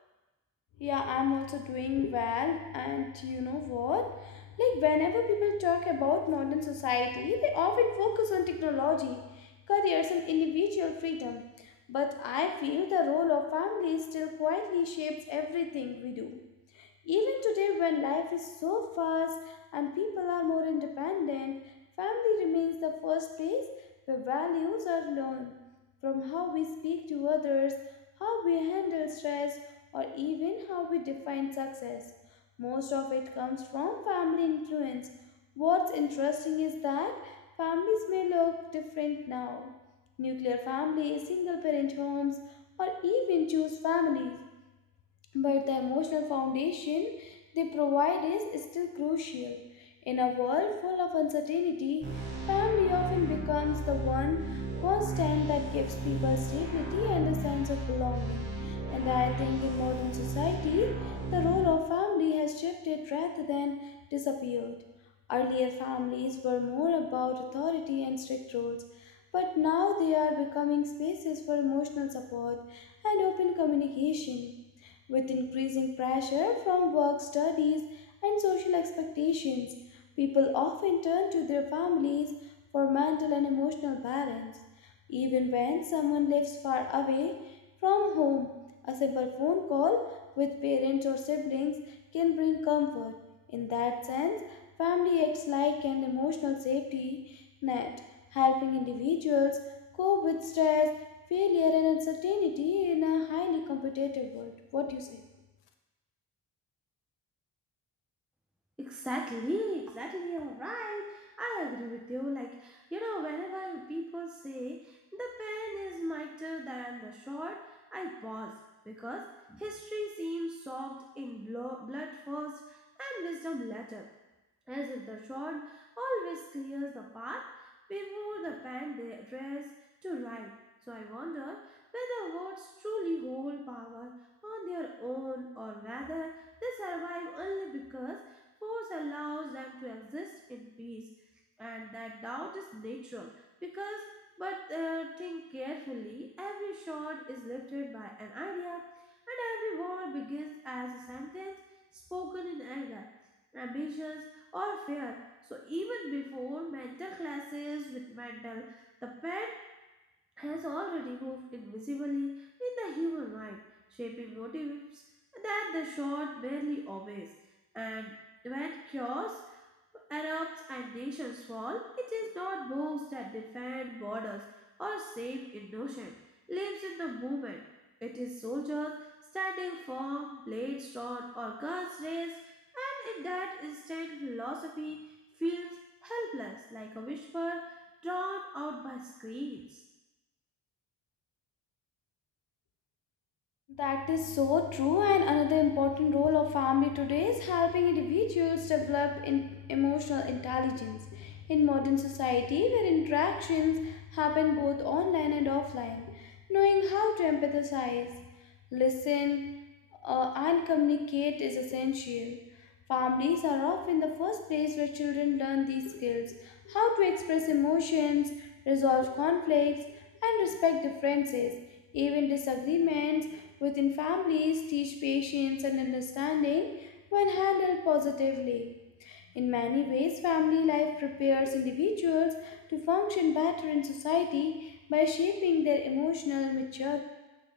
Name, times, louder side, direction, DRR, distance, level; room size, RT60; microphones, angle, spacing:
voice 1, 0.8-9.2 9.7-11.4 11.9-16.4 16.8-19.3 19.7-21.6 22.0-23.6 24.1-25.5 26.0-27.7 28.2-29.6 29.9-32.0 32.6-35.0 35.6-39.7 40.2-42.3 42.8-44.4 45.3-49.6 50.1-52.0 52.5-63.8 64.1-64.7 65.3-68.8 69.3-74.5 74.8-77.8 78.2-79.7 80.2-82.3 82.7-84.5 85.1-87.3 87.8-88.5 88.8-90.0 90.4-91.8 92.1-93.1 93.5-94.4 94.8-97.2 97.6-97.9 98.3-99.6 100.0-100.9 101.3-105.2 193.8-199.4 199.7-208.1 208.7-209.4 210.0-212.4 212.9-219.8 220.2-221.5 221.9-228.7 229.0-237.0, left 7 dB, 85° left, 6 dB, 0.6 m, -29 dB
sound 1, 52.0-61.7, right 3 dB, 25° right, 2.2 m, -35 dB
voice 2, 108.8-118.6 118.9-124.1 124.7-127.5 127.9-129.7 130.0-130.5 130.9-134.1 134.4-141.1 141.6-143.3 143.6-144.1 144.4-148.8 149.3-151.5 151.9-153.1 153.5-155.2 155.5-159.6 160.4-163.6 163.9-165.0 165.3-167.3 167.7-168.1 168.4-169.7 169.9-174.5 174.8-176.2 176.5-177.6 178.0-185.8 186.0-189.8, equal, ahead, 0 dB, 0.5 m, -38 dB
6.1 x 6.0 x 3.2 m, 1.1 s
cardioid pair, 100°, 43 cm